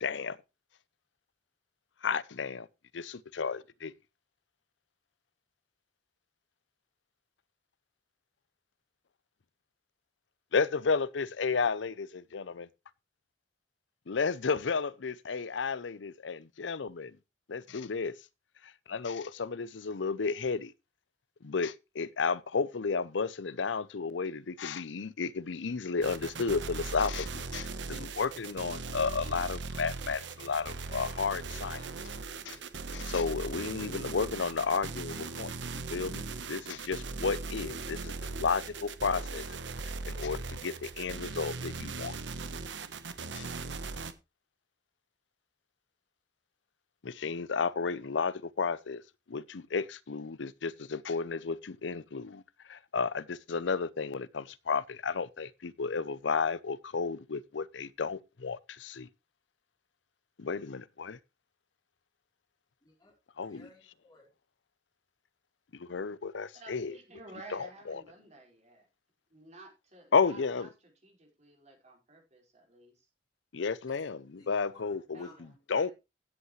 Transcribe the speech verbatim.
Damn. Hot damn. You just supercharged it, didn't you? Let's develop this A I, ladies and gentlemen. Let's develop this A I, ladies and gentlemen. Let's do this. And I know some of this is a little bit heady, but it I'm hopefully I'm busting it down to a way that it can be it can be easily understood philosophically. Because we're working on uh, a lot of mathematics, a lot of uh, hard science. So we ain't even working on the arguable point. You feel me? This is just what is. This is the logical process in order to get the end result that you want. Machines operate in logical process. What you exclude is just as important as what you include. Uh, this is another thing when it comes to prompting. I don't think people ever vibe or code with what they don't want to see. Wait a minute, what? Yep, Holy very sh- short. You heard what I But I said. think you're What you right. I don't haven't want to. done that yet. Not to Oh not yeah, not strategically, like on purpose at least. yes, ma'am. You vibe code for what you don't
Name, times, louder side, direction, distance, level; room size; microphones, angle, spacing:
voice 1, 0.0-0.4 2.0-2.7 2.9-3.9 10.5-12.7 14.1-17.2 17.5-18.2 18.9-20.7 21.4-31.8 32.5-32.6 32.9-39.5 39.8-42.1 43.3-43.5 47.0-49.0 49.3-52.4 52.7-59.1 60.4-61.2 63.4-63.7 65.7-67.0 67.5-68.0 70.1-70.7 73.5-75.3 75.7-75.9, left 5 dB, 80° left, 0.6 m, -32 dB
sound 1, 26.0-44.1, right 4 dB, 75° right, 1.1 m, -39 dB
voice 2, 62.8-63.2 63.5-64.3 73.9-74.0 74.4-75.5, left 2 dB, 20° left, 4.1 m, -58 dB
voice 3, 66.5-68.9 69.3-73.1 75.1-75.9, right 2 dB, 40° right, 4.9 m, -52 dB
16.0 x 8.1 x 3.2 m
head